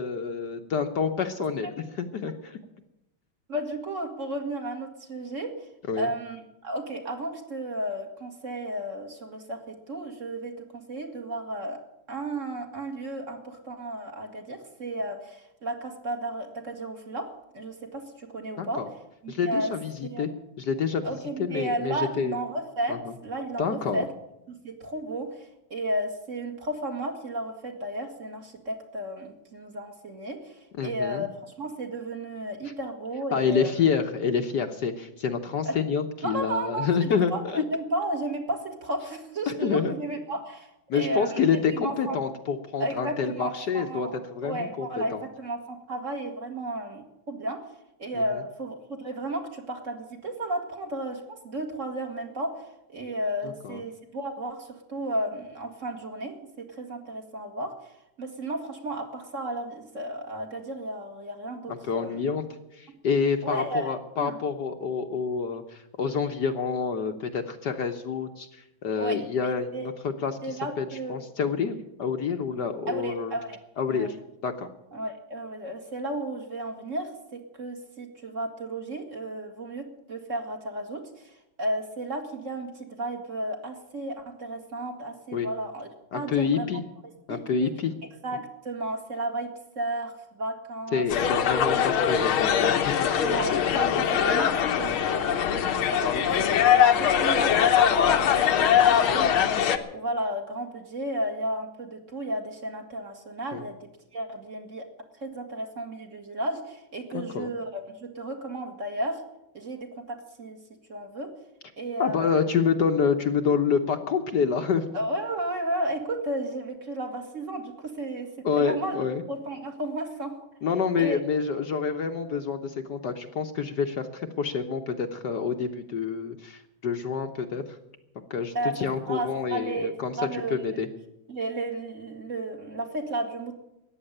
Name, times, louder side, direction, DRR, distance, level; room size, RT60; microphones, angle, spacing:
voice 1, 0.0-2.6 5.9-6.1 18.6-18.9 19.3-20.3 20.6-21.1 21.4-22.4 22.9-23.0 23.6-24.0 30.8-31.3 33.3-37.6 39.5-39.9 40.9-45.2 48.1-48.2 53.4-53.8 61.7-62.4 62.7-70.4 70.8-73.4 73.8-74.2 74.4-74.7 85.3-85.5 86.1-86.8 87.3-87.9 90.9-92.9 98.7-99.1 103.5-103.6 107.1-107.5 112.0-115.0 118.4-119.2 120.6-127.6 128.3-130.1 130.5-130.9, left 6 dB, 60° left, 6 dB, 1.4 m, -28 dB
voice 2, 3.5-5.7 6.0-11.8 12.1-18.9 19.2-19.7 20.1-20.2 21.0-24.1 24.5-33.8 35.7-35.8 36.2-42.2 42.8-47.7 48.0-57.9 58.2-62.2 62.9-63.0 63.4-64.4 68.9-69.9 70.4-71.2 72.9-73.6 73.9-74.1 74.9-85.9 86.1-86.7 87.3-87.7 88.2-91.1 91.7-91.8 93.2-104.9 105.2-109.2 109.5-110.6 110.9-111.3 111.8-112.5 114.9-119.0 119.3-120.4 121.0-121.2 128.5-128.8 129.1-129.9 130.2-130.7 131.3-133.5, right 1 dB, 35° right, 3 dB, 2.1 m, -33 dB
sound 1, 91.1-99.8, left 9 dB, 80° left, 1.9 m, -22 dB
14.5 x 9.9 x 9.9 m, 0.88 s
omnidirectional pair, 2.3 m